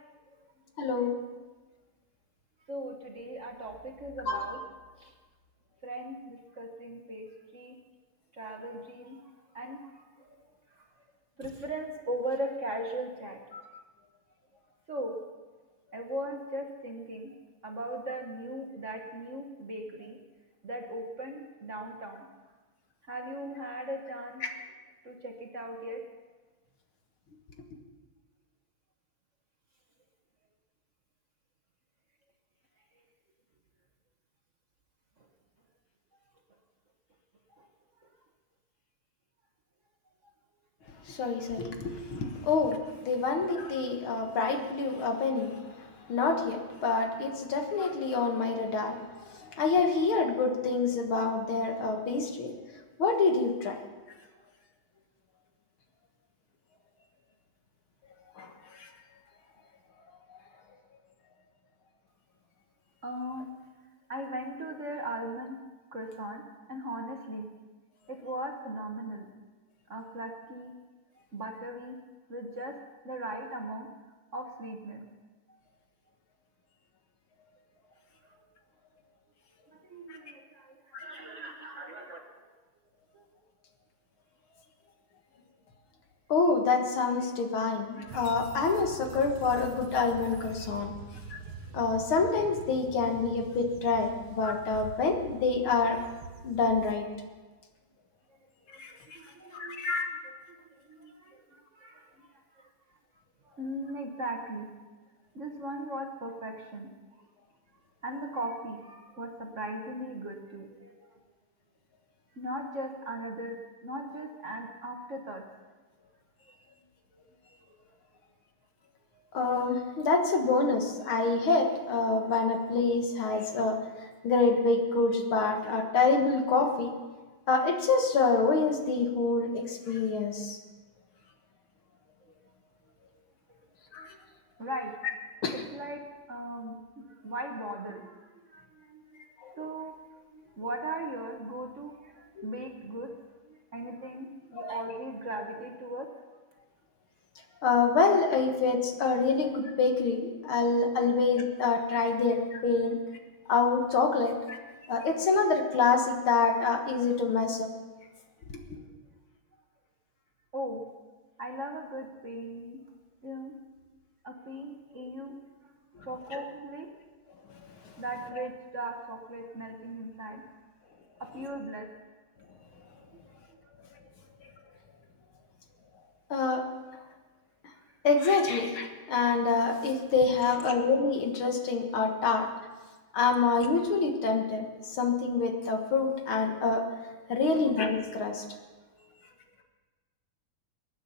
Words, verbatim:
Hello. So, today our topic is about friends discussing pastry, travel dreams, and preference over a casual chat. So, I was just thinking about the new that new bakery that opened downtown. Have you had a chance to check it out yet? Sorry, sorry. Oh, the one with the uh, bright blue opening. Not yet, but it's definitely on my radar. I have heard good things about their uh, pastry. What did you try? Uh, I went to their almond croissant and honestly, it was phenomenal. A flaky, buttery, with just the right amount of sweetness. Oh, that sounds divine. Uh, I'm a sucker for a good almond croissant. Uh, sometimes they can be a bit dry, but uh, when they are done right. Mm, exactly. This one was perfection. And the coffee was surprisingly good too. Not just another, not just an afterthought. Um, that's a bonus. I hate uh, when a place has a great baked goods but a terrible coffee. Uh, it just uh, ruins the whole experience. Right. It's like, um, why bother? So, what are your go-to baked goods? Anything you always gravitate towards? Uh, well, if it's a really good bakery, I'll always uh, try their pale out chocolate. Uh, it's another classic that uh, easy to mess up. Oh, I love a good pain, um, a pain A U choco flake, that rich dark chocolate melting inside, a pure bliss. Uh, exactly. And uh, if they have a really interesting uh, tart, I'm uh, usually tempted something with a fruit and a really nice crust.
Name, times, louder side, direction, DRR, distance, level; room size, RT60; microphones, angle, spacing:
voice 1, 0.8-1.2 4.3-4.6 13.5-13.6 41.0-52.5 53.0-53.8 58.4-58.9 80.9-81.0 86.3-90.9 91.3-91.4 91.7-96.0 96.4-97.1 98.8-98.9 99.5-100.1 119.3-123.8 124.2-126.9 127.5-130.6 133.9-134.2 135.4-135.5 139.4-139.6 142.4-142.5 144.5-144.8 147.6-153.0 153.5-154.6 154.9-157.7 158.5-158.6 166.0-166.1 167.8-168.0 168.4-168.5 176.3-176.6 178.0-182.5 183.1-184.6 185.0-186.8 187.3-188.4, left 4 dB, 75° left, 4 dB, 2.3 m, -27 dB
voice 2, 2.7-4.6 5.0-5.1 5.8-7.3 7.5-7.8 8.3-9.9 10.2-10.4 10.8-10.9 11.4-13.4 14.9-15.2 15.9-17.3 17.6-20.2 20.6-22.3 23.1-24.4 25.0-26.0 37.6-37.7 63.0-63.5 64.1-65.6 65.9-67.5 68.1-69.3 69.9-70.7 71.3-72.0 72.3-72.8 73.0-73.9 74.3-75.0 75.5-75.6 79.7-82.3 83.1-83.3 98.7-99.9 100.2-100.3 100.9-102.3 103.4-104.7 105.3-106.9 107.2-107.3 108.0-111.1 112.3-115.4 119.1-119.3 132.3-132.4 134.6-134.9 135.7-136.0 136.3-139.3 139.6-140.0 140.3-143.1 143.5-146.1 151.0-151.1 160.5-160.8 161.4-162.8 163.2-163.5 164.2-165.4 166.0-166.9 168.0-170.4 171.3-171.9 187.5-187.6 189.0-189.1, right 1 dB, 40° right, 2 dB, 1.5 m, -38 dB
sound 1, 88.1-97.1, right 4 dB, 80° right, 2.0 m, -44 dB
22.5 x 9.4 x 5.7 m, 1.3 s
omnidirectional pair, 2.4 m